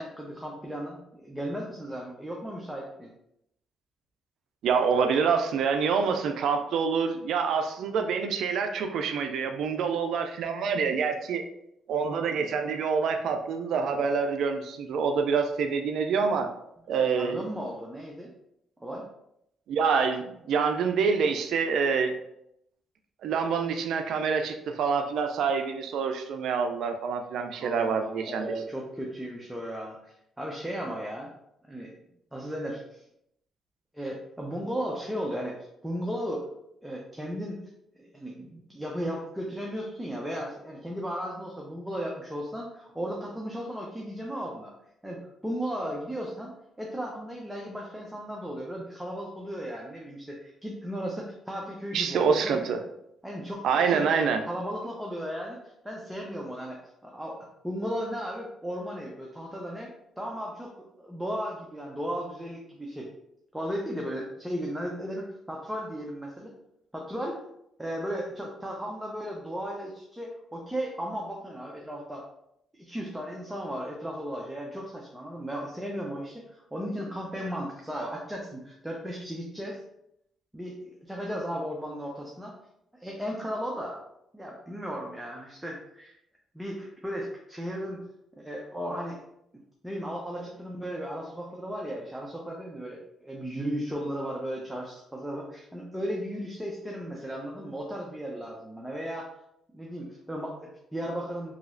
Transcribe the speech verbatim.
bir kamp planı. Gelmez misiniz abi? Yok mu müsaitliği? Ya olabilir aslında ya, niye olmasın, kampta olur. Ya aslında benim şeyler çok hoşuma gidiyor ya, bungalovlar falan var ya, gerçi onda da geçen de bir olay patladı da haberlerde görmüşsündür, o da biraz tedirgin ediyor ama e, Yangın mı oldu? Neydi olay? ya yangın değil de işte e, lambanın içinden kamera çıktı falan filan, sahibini soruşturmaya aldılar falan filan, bir şeyler vardı Aa, geçen o de. çok kötüymüş o ya. Abi şey ama ya hani nasıl denir? E, ya bungalov şey oluyor yani bungalov e, kendin e, yani yapı yapıp götüremiyorsun ya veya yani kendi bir arazin olsa bungalov yapmış olsan orada takılmış olsan okey diyeceğim ama buna. Yani bungalova gidiyorsan etrafında illaki başka insanlar da oluyor. Böyle bir kalabalık oluyor yani ne bileyim işte gittin orası tatil köyü gibi İşte o oluyor. sıkıntı. Yani çok Aynen, şey aynen. kalabalıklık oluyor yani. Ben sevmiyorum onu. Hani a- bungalov ne abi? Orman evi böyle tahtadan ev. Tamam abi çok doğa gibi yani doğal güzellik gibi şey. Doğal değil de böyle şey gibi ne ne derim? Natural diyelim mesela. Natural e, böyle çok ta- tam da böyle doğayla iç içe okey ama bakın abi etrafta iki yüz tane insan var etrafta dolaşıyor. Yani çok saçma anladın mı? Ben sevmiyorum o işi. Onun için kamp en mantıklısı abi. Açacaksın. Dört beş kişi gideceğiz. Bir çakacağız abi ormanın ortasına. E- en kral o da ya bilmiyorum ya işte bir böyle şehrin e, o hani ne bileyim Al Alaçatı'nın böyle bir ara sokakları var ya işte ara sokaklar değil de böyle e, bir yürüyüş yolları var böyle çarşısı pazarı var. Hani öyle bir yürüyüşte isterim mesela anladın mı? O tarz bir yer lazım bana veya ne diyeyim böyle Ma- Diyarbakır'ın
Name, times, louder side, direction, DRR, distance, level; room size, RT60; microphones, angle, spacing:
voice 1, 0.0-3.1 17.0-18.3 18.8-19.1 27.5-31.3 31.6-32.0 32.3-33.0 33.9-36.5 36.8-37.6 38.0-44.7 45.0-46.5 46.8-52.6 53.2-54.2 54.5-59.9 60.2-63.1 63.5-66.5 66.9-67.4 67.8-72.2 72.7-79.8 80.5-82.5 83.0-84.0 84.3-86.1 86.5-88.1 88.4-89.2 89.8-99.3 99.7-101.5, equal, 5° right, -2 dB, 0.5 m, -35 dB
voice 2, 4.6-11.4 11.9-16.5 16.9-17.5 19.7-22.1 23.2-28.5 51.9-52.8 53.6-54.4, right 5 dB, 75° right, 6 dB, 0.3 m, -26 dB
3.0 x 2.7 x 2.5 m, 0.78 s
cardioid pair, 90°, 0 cm